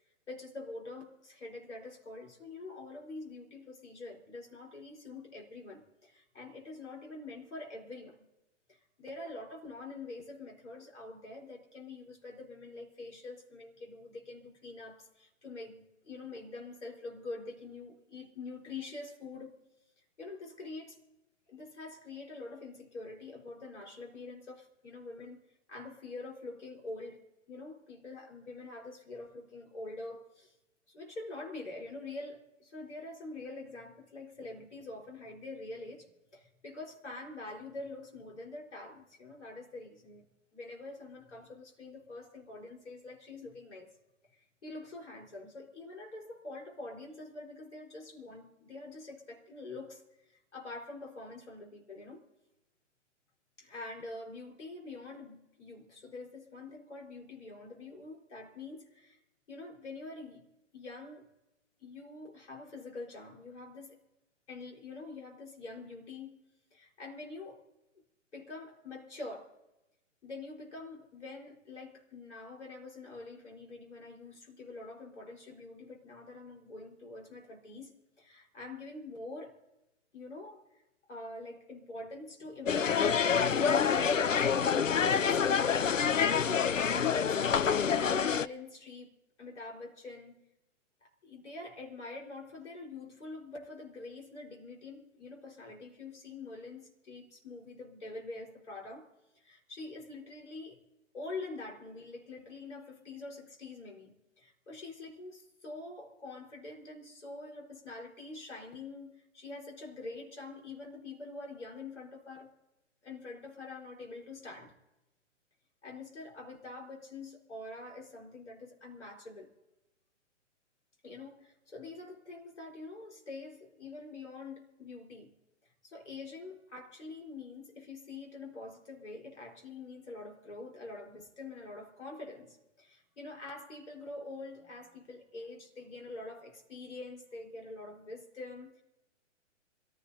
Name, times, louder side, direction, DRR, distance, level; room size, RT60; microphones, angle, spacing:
voice 1, 0.3-8.3 8.7-19.6 20.2-21.0 21.5-25.4 25.7-27.2 27.5-30.5 30.9-40.3 40.5-43.9 44.3-50.0 50.3-52.2 53.6-59.2 59.5-60.4 60.7-61.3 61.8-64.0 64.5-66.4 66.7-67.6 68.3-69.5 70.2-79.5 80.1-80.6 81.1-90.4 91.0-99.1 99.3-100.8 101.1-112.5 113.0-114.7 115.8-119.5 121.0-125.3 125.8-138.8, left 3 dB, 65° left, -1 dB, 4.5 m, -45 dB
sound 1, 82.7-88.5, left 7 dB, 85° left, 0.6 m, -27 dB
26.5 x 15.5 x 2.7 m, 0.98 s
figure-of-eight pair, 125°, 37 cm